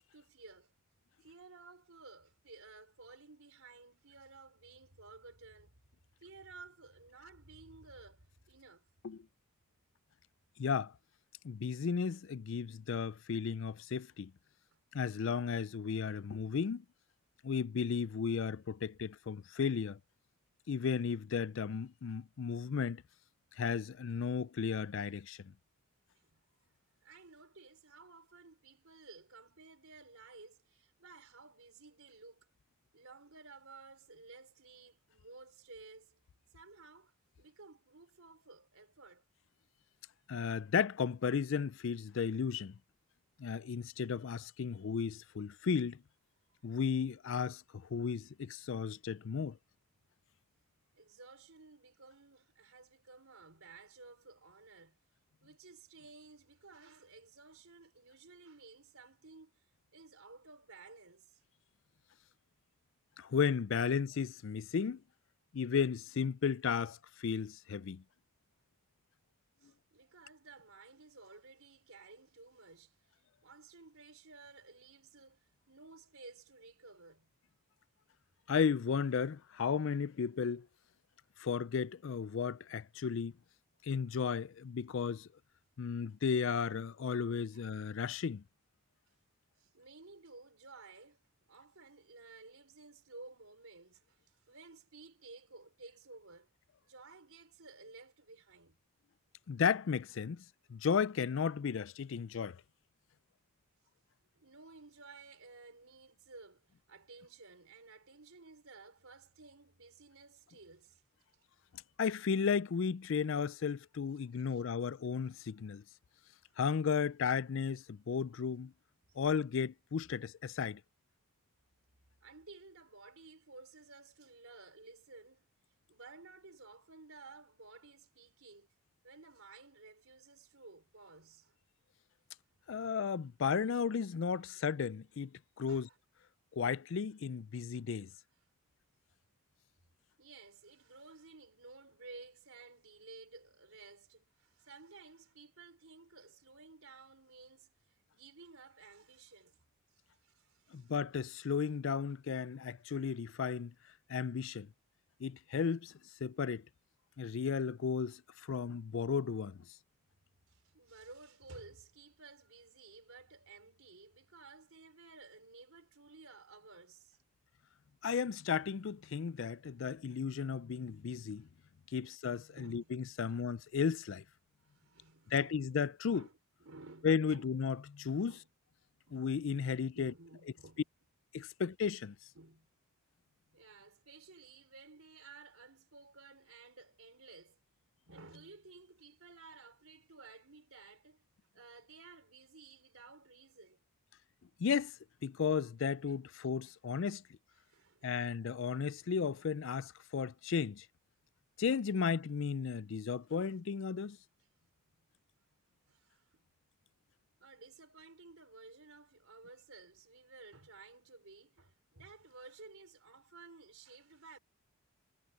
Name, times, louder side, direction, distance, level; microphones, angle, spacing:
voice 1, 0.1-0.7 1.2-5.8 6.2-8.9 14.7-14.8 26.1-26.4 27.0-32.5 32.9-36.2 36.5-39.2 50.9-55.0 55.4-59.5 59.9-61.4 63.3-63.4 69.6-73.0 73.4-77.3 87.5-87.6 89.6-91.2 91.5-96.5 96.8-98.8 104.4-111.0 114.4-114.6 122.2-125.5 125.9-128.7 129.0-131.6 132.8-132.9 134.4-134.6 135.7-136.0 140.2-149.6 149.9-150.9 160.5-167.2 169.6-169.8 172.0-172.2 172.5-173.4 174.6-175.7 176.1-177.6 178.3-178.5 179.1-179.2 179.7-180.8 181.4-181.5 182.3-182.7 183.5-187.6 188.1-191.2 191.5-193.8 196.1-196.2 197.6-198.5 204.6-205.1 205.9-206.5 207.4-214.4, right 3 dB, 70° right, 3.7 m, -55 dB
voice 2, 10.6-10.9 11.4-14.3 14.9-16.8 17.4-20.0 20.7-23.0 23.6-25.4 40.3-42.8 43.4-46.0 46.6-49.6 63.2-65.0 65.5-68.0 78.5-80.7 81.4-83.3 83.8-85.3 85.8-88.4 99.5-100.4 100.7-102.6 112.0-115.8 116.6-118.7 119.2-120.8 132.7-135.3 135.6-135.9 136.5-138.1 150.7-153.7 154.1-154.7 155.2-155.9 156.2-156.6 157.2-159.6 168.0-171.5 171.9-174.2 175.3-176.2 177.0-178.3 179.1-180.1 181.3-182.1 194.6-194.9 195.2-197.2 198.0-200.9 201.6-204.2, left 6 dB, 60° left, 0.4 m, -34 dB
head